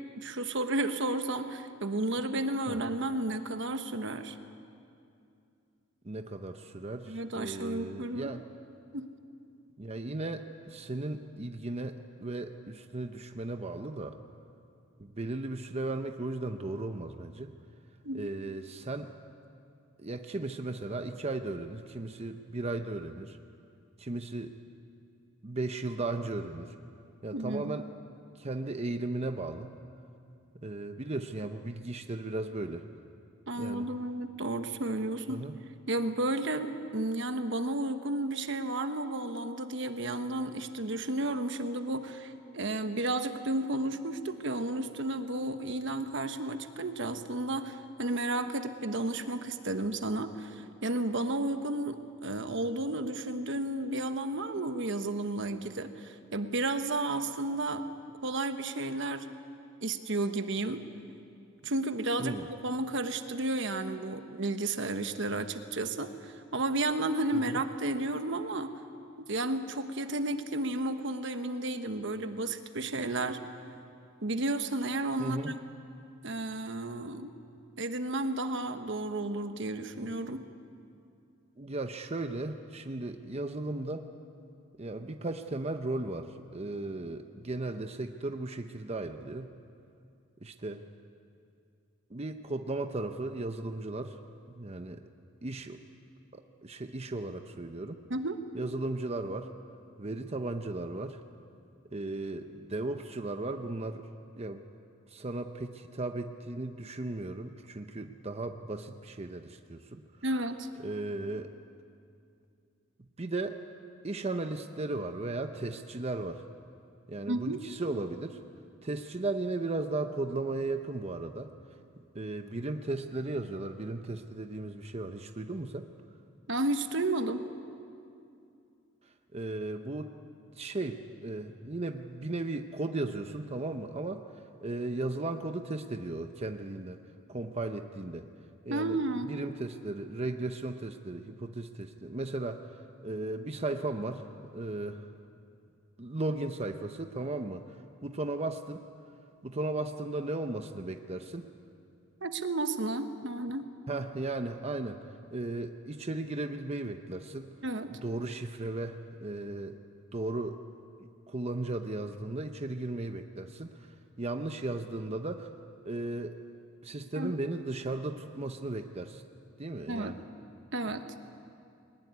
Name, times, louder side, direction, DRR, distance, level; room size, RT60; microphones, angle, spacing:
voice 1, 0.2-4.4 7.1-8.3 8.9-9.1 18.0-18.3 27.3-27.8 33.5-35.4 35.9-57.8 58.2-59.3 59.8-60.8 61.6-62.4 62.6-68.7 69.2-73.4 74.2-75.5 76.2-77.3 77.8-80.5 98.1-98.4 110.2-110.7 117.3-117.6 126.5-127.5 138.7-139.3 152.2-153.7 157.6-158.0 167.2-167.3 169.9-170.1 170.7-171.1, right 2 dB, 65° right, 8 dB, 1.3 m, -32 dB
voice 2, 6.0-8.4 9.8-14.2 15.0-17.5 18.1-19.1 20.0-23.4 24.0-24.5 25.4-26.8 27.2-27.9 28.4-29.7 30.6-32.9 33.6-33.9 35.3-35.5 62.2-62.5 67.3-67.6 75.2-75.5 81.6-84.1 84.8-89.5 90.4-90.8 92.1-94.2 94.5-95.0 95.4-95.8 96.3-98.0 98.5-99.5 100.0-101.2 101.9-104.1 104.4-104.6 105.1-110.0 110.8-111.5 113.2-113.6 114.0-116.4 117.1-118.4 118.8-121.5 122.1-125.9 129.0-130.2 130.6-134.3 134.6-137.0 137.3-138.3 138.6-145.0 146.0-148.8 149.4-151.5 153.9-155.0 155.3-157.5 157.9-159.8 160.1-160.6 161.3-165.5 165.8-166.4 166.8-169.2 169.6-170.2, right 2 dB, 30° right, 6 dB, 0.8 m, -36 dB
22.0 x 20.0 x 9.5 m, 2.5 s
head